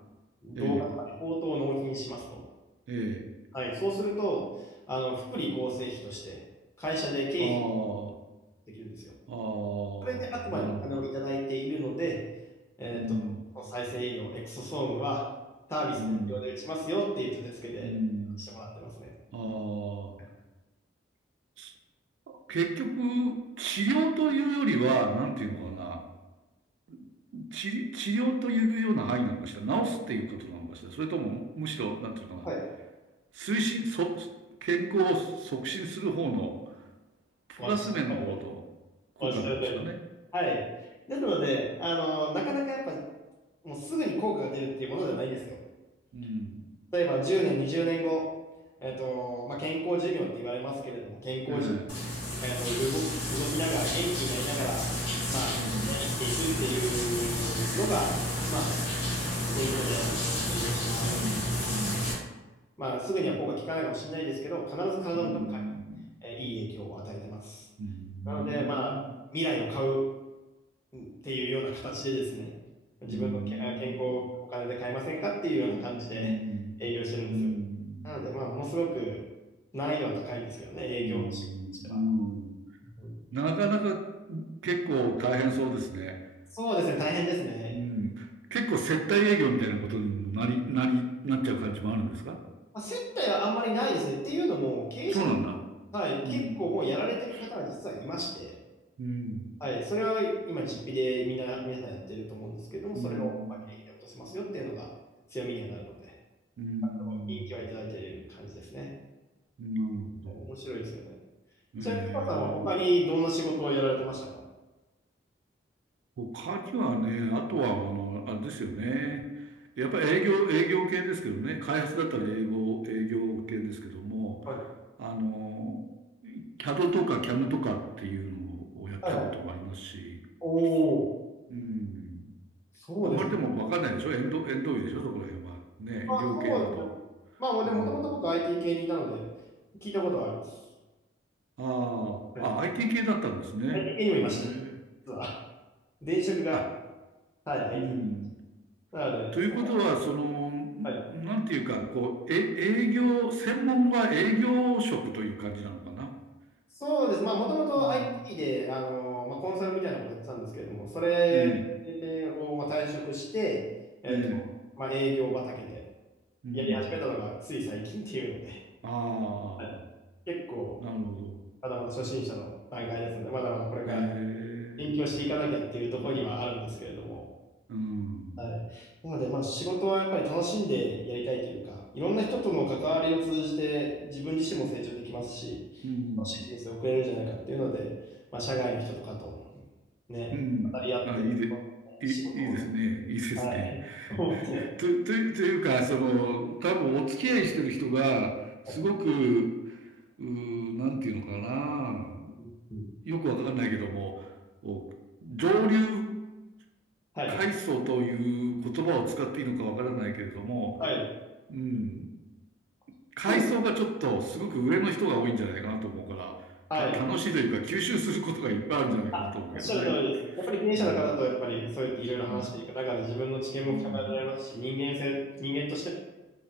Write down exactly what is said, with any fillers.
動画とかレポートを納品しますと。はい、そうすると、あの、福利厚生費として、会社で経費ああ。できるんですよ。あそれであくあ、までお金をなるほど。いただいているので、えっと、うん。この再生医療エクソソームは、サービスで無料うん。で打ちますよっていう立て付けうでん。してもらってますね。ああ。結局、治療というよりは、なんていうのかな、治治療というような範囲なのかしら、治すっていうことなのかしら、それともむしろ、なんていうのかな、はい、推進、そ健康を促進する方のプラス面の方と、こうなんですかね。はい。ですので、あの、なかなかやっぱ、もうすぐに効果が出るっていうものではないですよ。うん、例えばじゅうねん、にじゅうねんご、えっと、まあ、健康寿命って言われますけれども、健康寿命、うん、えっと、動きながら、元気になりながら、まあ、生きていくっていうのが、まあ、そういうことで、まあ、すぐには効果効かないかもしれないですけど、必ず体のどこかに、えー、いい影響を与えてます。うん、なので、まあ、未来を買うっていうような形でですね、自分の健康をお金で買えませんかっていうような感じで営業してるんですよ。なので、まあ、ものすごく難易度は高いんですけどね、営業の仕事としては。なかなか結構大変そうですね。そうですね、大変ですね。うん、結構接待営業みたいなことになりなりなっちゃう感じもあるんですか？接待はあんまりないですね。っていうのも、経営者、そうなんだ。はい、うん、結構もうやられてる方が実はいまして、うん、はい、それは今、実費でみんな皆さんやってると思うんですけども、それを経費で落とせますよっていうのが強みになるので、うん、あの人気はいただいている感じですね。うん、面白いですよね。ちなみに、ピカさんは他にどんな仕事をやられてましたか？他にはね、あとはあのあれですよね。やっぱり営業営業系ですけどね、開発だったら営業営業系ですけども、はい、あの キャド とか キャム とかっていうのをやったこともありますし、はい、おお、うん、そうですね。あんまりでも分かんないでしょ、エンドエンドイでしょ、そこら辺はね、医療系だと。まあ、でもともと僕 アイティー 系にいたので聞いたことはあります。ああ、はい、あ、アイティー 系だったんですね。アイティー 系にもいました。電飾が、はい、うん、ということは、その、はい、なんていうか、こう、え営業、専門は営業職という感じなのかな。そうです。まあ、もともと アイティー で、あの、まあ、コンサルみたいなことやってたんですけれども、それをまあ退職して、えーと、まあ、営業畑でやり始めたのがつい最近っていうので、ああ、はい、結構、なるほど。まだまだ初心者の段階ですので、まだまだこれから勉強していかなきゃっていうところにはあるんですけれども、うん、はい、なので、まあ、仕事はやっぱり楽しんでやりたいというか、いろんな人との関わりを通じて自分自身も成長できますし、楽しい人生を送れるんじゃないかっていうので、まあ、社外の人とかとね、当たり合って、いいですね、いいですね。というか、その多分お付き合いしてる人がすごく、うなんていうのかな、よくわからないけども、上流階層という言葉を使っていいのかわからないけれども、はい、うん、階層がちょっとすごく上の人が多いんじゃないかなと思うから、はい、楽しいというか吸収することがいっぱいあるんじゃないかなと思うけど、ね。おっしゃる通りです。やっぱり経営者の方とやっぱりそういっていろいろ話していく中で自分の知見も深められますし、人間性、人間として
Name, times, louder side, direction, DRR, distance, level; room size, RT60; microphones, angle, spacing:
voice 1, 0.4-0.8 1.2-2.4 3.5-4.4 4.9-6.4 6.8-7.5 8.7-9.1 10.0-12.2 12.8-13.2 13.5-15.2 15.7-17.9 18.4-19.1 32.4-32.6 37.6-38.0 39.2-39.8 40.3-40.6 41.1-43.0 43.6-45.6 46.9-48.2 48.8-51.7 52.4-54.8 55.3-55.6 55.9-58.1 58.5-58.7 59.5-60.1 60.5-61.2 62.8-65.6 66.2-67.7 68.3-69.0 69.3-70.0 70.9-72.5 73.0-74.2 74.5-76.3 76.8-77.5 78.0-79.2 79.7-81.4 81.7-82.0 83.0-83.2 86.5-87.8 92.7-95.3 95.9-98.5 99.6-103.3 103.7-104.9 105.3-106.1 107.1-108.9 110.3-111.1 111.8-114.4 124.5-124.6 129.0-129.3 130.4-131.1 132.9-133.3 136.1-136.9 137.4-139.3 139.8-140.4 142.3-142.5 143.7-144.5 145.1-145.4 146.0-146.6 147.5-147.8 148.9-149.7 150.8-151.0 156.8-161.5 161.8-163.6 164.0-164.2 164.8-165.8 166.5-168.6 169.6-169.8 170.3-170.8 171.6-174.0 174.8-177.2 178.4-185.9 186.2-187.9 188.3-189.4 190.1-190.3 190.7-191.2 191.9-192.6 193.4-193.8 194.1-194.7 198.7-198.8 202.4-202.8 207.1-207.4 210.8-211.0 213.3-213.4 216.7-217.0 219.1-219.2 219.5-225.9, right 1 dB, 15° left, -2 dB, 0.4 m, -31 dB
voice 2, 2.9-3.2 7.4-8.1 9.3-10.2 10.5-10.9 12.9-13.4 16.0-16.4 17.8-18.4 19.3-20.1 21.6-21.7 22.3-26.0 26.9-27.1 27.3-32.5 33.3-34.3 34.6-36.6 37.5-38.6 39.2-40.0 46.1-46.6 51.5-51.8 55.5-56.1 61.0-62.1 65.1-66.0 67.8-69.1 73.1-74.3 76.1-76.8 77.3-78.2 81.0-82.6 83.3-84.0 84.3-86.2 87.7-92.4 95.1-95.6 96.2-96.6 99.0-99.5 102.9-103.7 106.6-107.5 109.6-110.4 111.7-112.6 116.2-119.4 119.8-124.4 125.0-125.9 126.2-130.2 131.5-132.2 133.0-136.8 137.7-138.0 141.6-143.8 144.2-144.8 146.5-146.6 147.7-148.3 149.3-156.1 157.8-158.1 161.3-161.6 164.1-164.4 166.4-166.9 168.8-169.8 170.8-171.4 173.9-174.8 177.7-178.4 185.8-186.4 190.3-190.8 191.0-191.6 192.0-199.8 200.2-202.3 203.0-204.3 204.6-204.8 205.2-206.1 207.3-210.7 211.5-212.1 213.2-216.4 216.8-219.9 220.8-221.0 222.3-222.6 223.6-224.2, right 3 dB, 75° right, 4 dB, 0.3 m, -30 dB
sound 1, 51.9-62.1, left 1 dB, 75° left, 0.7 m, -31 dB
2.5 x 2.2 x 2.5 m, 1.1 s
head